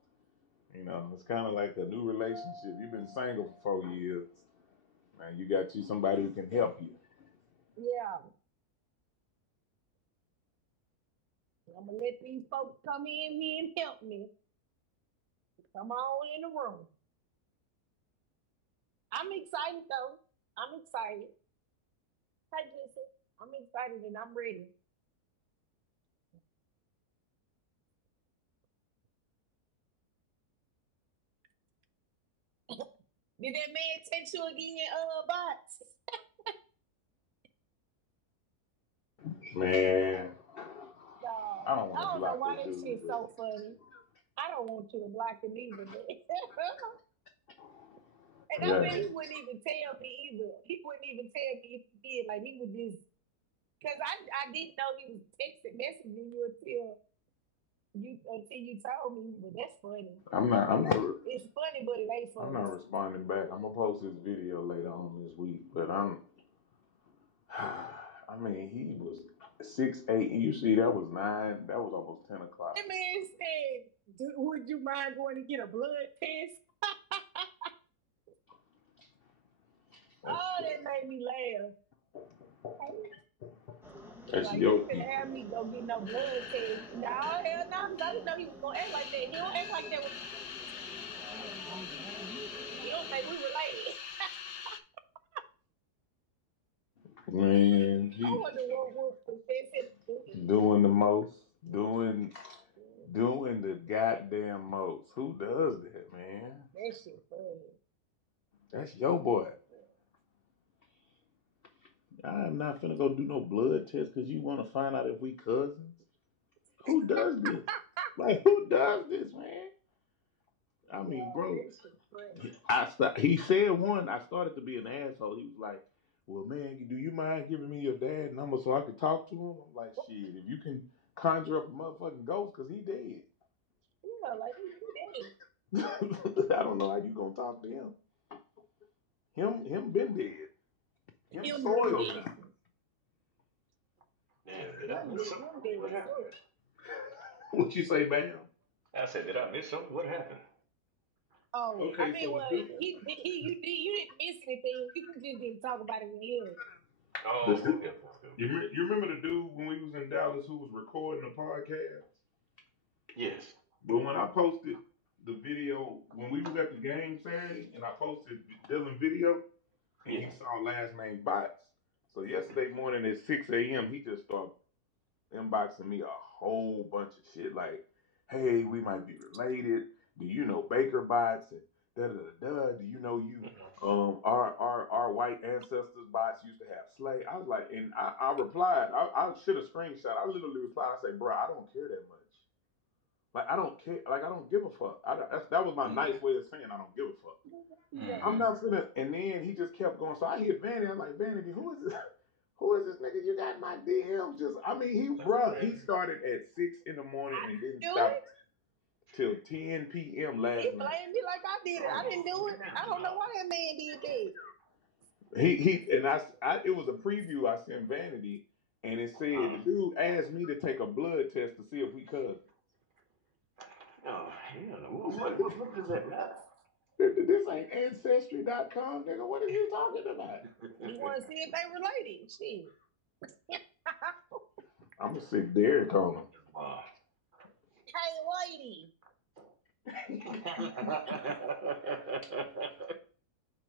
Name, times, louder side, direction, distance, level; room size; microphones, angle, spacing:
voice 1, 0.7-4.2 5.2-6.9 39.2-41.3 41.6-43.2 43.9-44.0 47.6-48.0 48.6-49.0 60.3-61.2 62.4-66.2 67.5-72.8 79.9-80.7 82.1-82.3 82.6-83.0 83.4-83.8 84.3-85.0 97.3-98.5 100.3-101.4 101.6-102.6 103.0-106.7 108.7-109.5 112.2-115.9 116.8-117.6 118.2-119.7 120.9-121.6 122.3-125.8 126.3-130.8 131.2-133.2 135.7-137.9 138.3-138.4 139.4-140.5 141.3-142.3 144.5-144.9 145.2-145.3 146.8-148.5 151.8-152.7 157.1-157.8 158.4-162.0 163.8-164.8 165.2-169.4 170.1-171.5 172.2-174.5 175.3-177.8 178.3-179.8 180.2-181.6 182.0-183.5 183.8-192.0 193.3-197.3 198.2-202.1 202.6-208.1 209.1-210.9 214.0-214.5 215.3-218.4 218.8-222.4 225.0-225.3 227.0-230.4 235.0-236.3 239.9-240.9, left 6 dB, 85° left, 0.5 m, -32 dB
voice 2, 7.8-8.2 11.7-14.3 15.7-16.9 19.1-20.2 20.6-21.3 22.5-23.1 23.4-24.7 32.7-32.9 33.4-35.6 36.1-36.2 41.2-43.8 44.4-47.0 48.5-53.0 53.8-57.0 57.9-60.2 61.3-62.7 72.7-76.5 76.8-77.7 80.2-81.7 82.8-83.1 84.3-90.1 92.8-94.3 94.7-94.8 95.3-95.4 98.2-100.4 101.7-101.8 102.8-103.1 106.7-107.7 117.7-118.1 120.9-121.7 122.1-122.5 134.0-135.3 141.4-142.2 144.9-146.3 151.5-156.6 197.4-197.6 197.9-198.3 207.3-207.5 207.8-208.2 210.6-214.4 229.9-230.3 230.8-232.7 233.5-234.4 237.9-238.9, right 10 dB, 70° right, 1.0 m, -37 dB
sound 1, 83.8-93.3, equal, ahead, 0.5 m, -48 dB
sound 2, 86.1-88.5 88.7-94.8, left 6 dB, 65° left, 1.0 m, -43 dB
voice 3, 144.4-146.1 148.9-150.5 157.2-157.9 158.2-158.6 163.2-163.5 166.4-166.6 170.0-170.4 172.2-172.6 183.4-183.9 195.8-196.2 197.9-198.4 205.2-205.7 209.1-209.2 211.7-213.2 213.9-214.2 219.1-219.6 220.1-220.2 223.6-226.6 229.5-229.6 230.4-231.3 235.1-235.3 236.5-236.9 237.4-237.5 239.4-239.5 240.2-242.9, right 4 dB, 40° right, 0.9 m, -39 dB
5.2 x 4.5 x 5.2 m
omnidirectional pair, 1.7 m